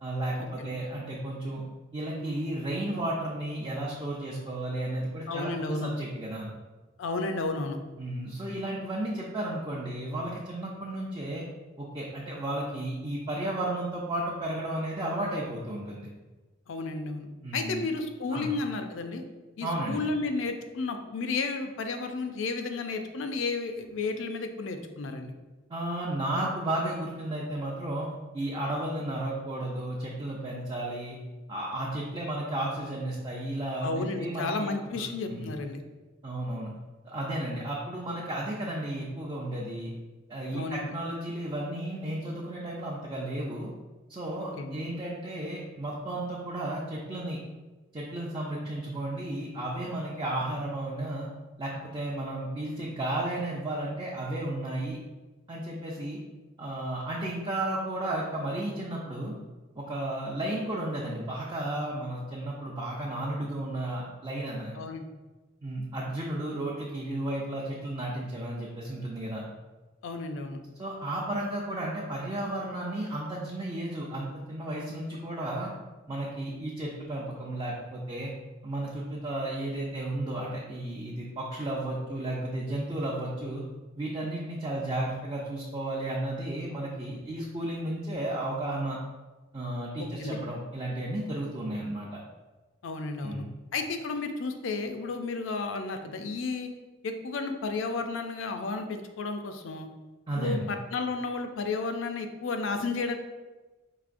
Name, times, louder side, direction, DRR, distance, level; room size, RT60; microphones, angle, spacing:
voice 1, 0.0-1.6 1.9-6.5 8.0-11.5 11.8-16.1 17.4-17.8 18.3-18.5 19.6-20.0 25.7-31.2 31.5-34.7 34.9-35.5 36.2-36.7 37.0-39.9 40.3-43.7 44.1-47.4 47.9-51.3 51.6-55.0 55.5-56.2 56.6-59.3 59.8-64.7 65.6-69.4 70.8-75.7 76.1-78.3 78.6-83.6 84.0-89.0 89.5-92.2 93.2-93.5 100.3-100.7, right 1 dB, 25° right, -4 dB, 0.5 m, -33 dB
voice 2, 5.3-5.9 7.0-7.8 16.7-17.3 17.5-19.2 19.6-25.3 33.8-35.8 40.5-40.9 44.4-44.8 64.7-65.0 70.0-70.6 90.0-90.4 92.8-93.4 93.7-96.7 97.0-99.9 100.3-103.2, left 3 dB, 65° left, 6 dB, 0.4 m, -32 dB
4.8 x 3.1 x 2.5 m, 1.2 s
head